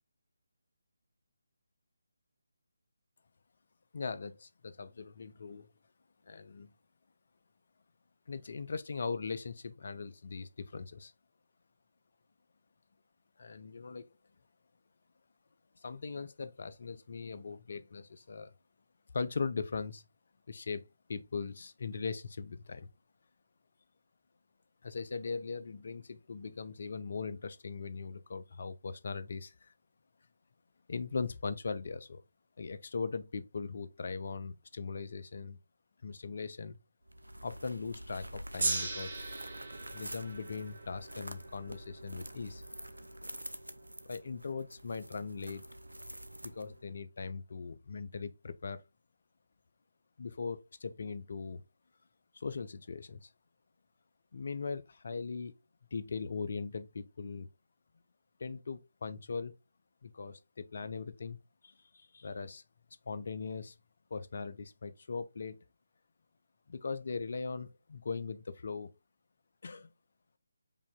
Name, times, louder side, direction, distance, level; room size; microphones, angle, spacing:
voice 1, 3.9-5.7 6.2-6.7 8.3-11.1 13.4-14.1 15.8-18.5 19.1-20.0 20.5-22.9 24.8-29.7 30.9-32.2 32.6-35.6 36.0-36.8 37.4-39.2 39.9-42.6 44.0-45.6 46.4-48.8 50.2-51.6 52.3-53.3 54.3-55.5 55.9-57.5 58.4-59.6 60.0-61.4 61.6-62.6 63.1-63.7 64.1-65.6 66.7-68.9 69.6-69.9, left 4 dB, 50° left, 0.5 m, -40 dB
sound 1, 37.1-46.9, right 1 dB, 85° right, 0.5 m, -47 dB
Gong, 38.6-45.0 45.7-45.8, right 3 dB, 55° right, 1.2 m, -40 dB
5.2 x 2.7 x 3.6 m
figure-of-eight pair, 150°, 0 cm